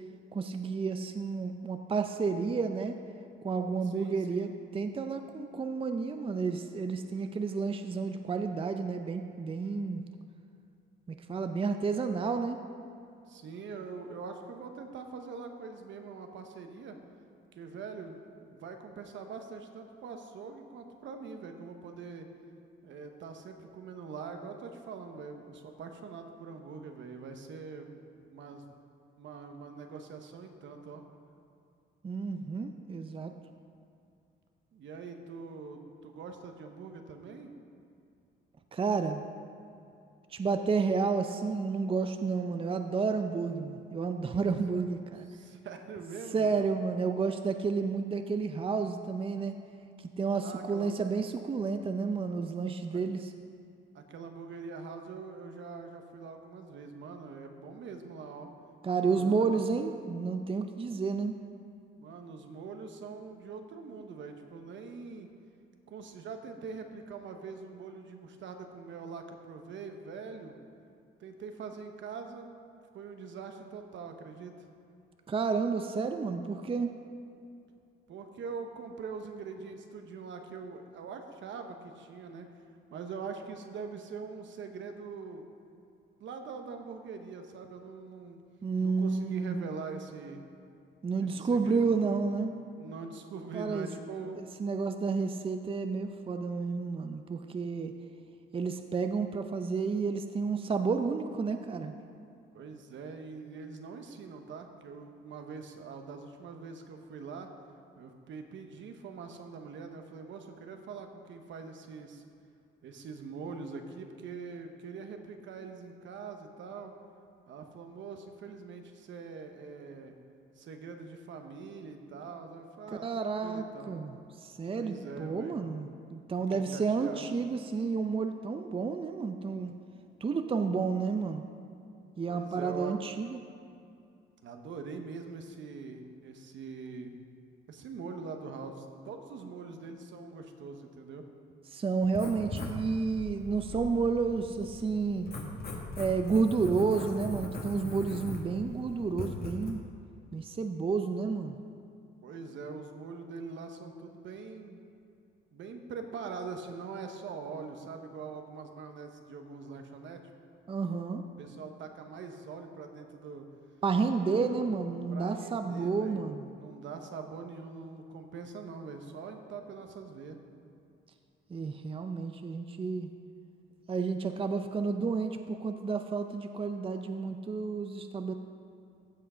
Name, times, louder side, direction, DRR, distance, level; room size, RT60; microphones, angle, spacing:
voice 1, 0.3-3.0 3.4-10.0 11.3-12.6 32.0-33.3 38.7-39.2 40.3-45.3 46.3-49.5 50.2-53.3 58.8-61.3 75.3-76.9 88.6-89.6 91.0-92.5 93.5-93.9 94.4-97.9 98.5-101.9 122.9-129.7 130.2-131.4 132.2-133.4 141.7-145.3 146.0-149.8 150.3-151.6 160.7-161.2 163.8-166.5 171.5-173.1 173.9-178.3, right 4 dB, 25° right, 7 dB, 0.5 m, -31 dB
voice 2, 3.8-4.5 13.3-17.0 17.5-22.3 22.8-27.9 28.3-28.7 29.2-31.0 34.7-37.5 45.3-46.6 50.4-50.9 52.9-53.0 53.9-58.5 59.0-59.6 62.0-65.3 65.9-70.6 71.2-72.5 72.9-74.7 78.1-82.5 82.9-85.5 86.2-88.4 88.8-90.4 91.2-92.1 92.7-94.4 102.5-107.5 108.0-112.2 112.8-116.9 117.5-120.2 120.6-124.1 124.7-125.6 126.5-127.3 132.3-133.0 134.4-137.2 137.7-141.2 152.2-154.8 155.5-160.2 161.4-163.5 164.3-164.6 165.1-166.3 166.5-170.4, right 5 dB, 70° right, 5 dB, 1.0 m, -43 dB
Writing, 142.0-149.7, left 2 dB, 50° left, 1.7 m, -40 dB
15.0 x 5.7 x 5.0 m, 2.5 s
cardioid pair, 90°, 20 cm